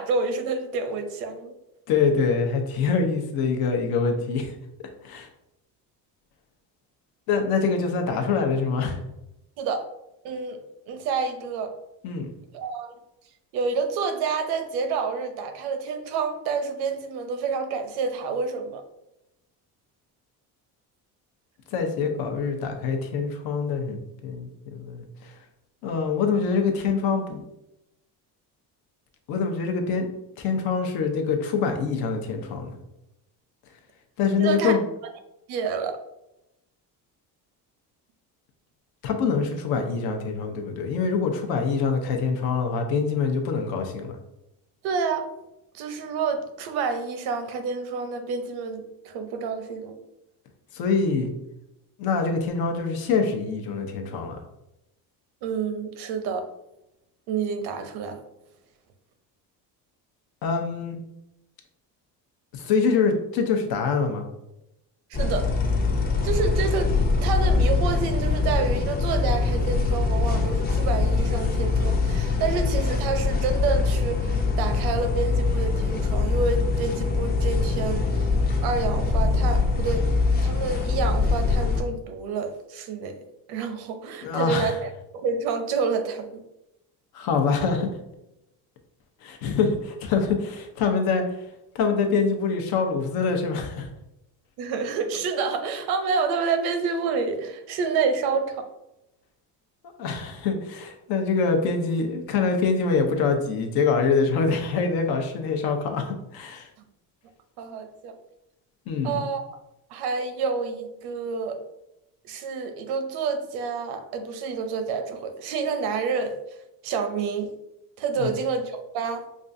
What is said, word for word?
终于是开始点蚊香了。对对，还挺有意思的一个一个问题。那那这个就算答出来了是吗？是的，嗯嗯，下一个。嗯有一个作家在截稿日打开了天窗，但是编辑们都非常感谢他，为什么？在写稿日打开天窗，但是编辑们，嗯，我怎么觉得这个天窗不，我怎么觉得这个边天窗是这个出版意义上的天窗呢？但是那个问，这看你怎么理解了。它不能是出版意义上的天窗，对不对？因为如果出版意义上的开天窗的话，编辑们就不能高兴了。对啊，就是如果出版意义上开天窗，那编辑们可不高兴了。所以，那这个天窗就是现实意义中的天窗了。嗯，是的，你已经答出来了。嗯，所以这就是这就是答案了吗？是的，就是这个它的迷惑性就是在于一个作家开天窗，往往都是出版意义上的天窗，但是其实他是真的去打开了编辑部的天窗，因为编辑部这天二氧化碳不对，他们一氧化碳中毒了室内，然后他就拿啊，天窗救了他们。好吧，他们他们在他们在编辑部里烧炉子了是吧？是的，啊没有，他们在编辑部里室内烧烤。那这个编辑看来编辑们也不着急，截稿日的时候还得搞室内烧烤。好好笑。嗯呃，还有一个是一个作家，呃，不是一个作家之后的，是一个男人，小明，他走进嗯了酒吧，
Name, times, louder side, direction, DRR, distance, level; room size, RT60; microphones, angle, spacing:
voice 1, 0.0-1.5 9.6-9.8 10.2-10.6 10.9-11.8 12.5-12.9 13.5-18.8 34.4-34.8 35.5-36.0 44.8-45.3 45.7-50.0 55.4-56.5 57.3-58.2 65.1-65.5 66.2-78.3 78.6-80.1 80.4-83.2 83.5-86.4 94.6-98.7 107.6-108.2 109.0-109.5 109.9-111.6 112.2-116.4 116.8-117.5 118.0-119.3, right 5 dB, 80° right, 8 dB, 0.7 m, -28 dB
voice 2, 1.9-4.6 5.0-5.3 7.3-9.0 12.0-12.3 21.7-25.3 25.8-27.4 29.3-32.8 34.2-34.8 39.0-44.2 50.7-51.3 52.0-54.4 60.4-61.0 62.5-64.3 84.2-84.7 87.1-87.9 89.2-91.2 91.7-93.9 100.0-106.7 108.9-109.3 118.2-118.3, left 5 dB, 70° left, 4 dB, 0.8 m, -25 dB
sound 1, 65.1-81.8, left 3 dB, 25° left, 0.5 m, -23 dB
5.2 x 2.4 x 2.6 m, 0.89 s
cardioid pair, 145°, 38 cm